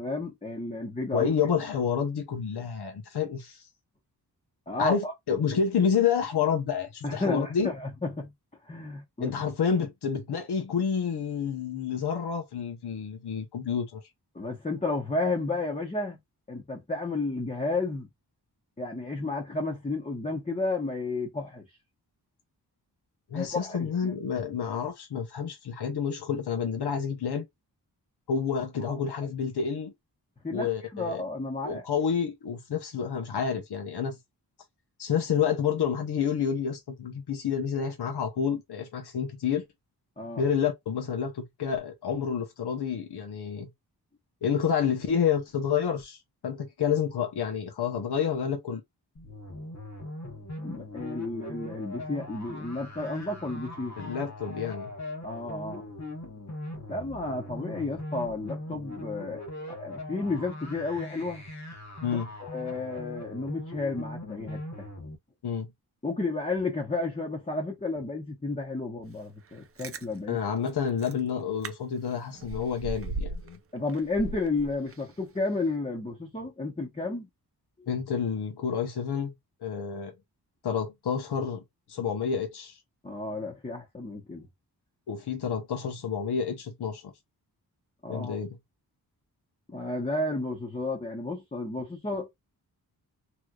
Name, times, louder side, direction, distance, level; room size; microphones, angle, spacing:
voice 1, 0.0-1.3 4.7-5.1 7.0-8.3 8.6-9.3 14.3-16.2 16.5-18.1 18.8-21.7 23.3-24.1 28.9-29.0 30.4-31.8 40.2-40.4 50.6-54.0 55.2-55.9 56.9-59.4 59.7-61.4 62.4-64.9 66.0-70.4 73.7-77.3 83.0-84.5 88.0-88.4 89.7-92.3, left 2 dB, 20° left, 1.1 m, -32 dB
voice 2, 1.1-3.6 4.8-7.7 9.2-14.0 23.3-27.4 28.3-29.9 30.5-31.2 31.6-34.2 35.0-39.6 40.4-43.7 44.4-48.8 54.0-54.9 62.0-62.3 65.4-65.7 70.3-73.6 77.9-79.3 79.6-80.1 80.6-81.6 81.9-82.8 85.1-87.1 88.1-88.6, left 7 dB, 80° left, 1.0 m, -29 dB
sound 1, 49.2-65.2, left 1 dB, 45° left, 1.3 m, -40 dB
Chewing mastication, 69.5-70.0 70.7-70.8 71.0-71.2 71.6-71.7 72.0-73.6 73.9-75.1 75.5-75.6, right 3 dB, 35° right, 0.6 m, -37 dB
3.2 x 3.0 x 2.4 m
wide cardioid pair, 105°, 39 cm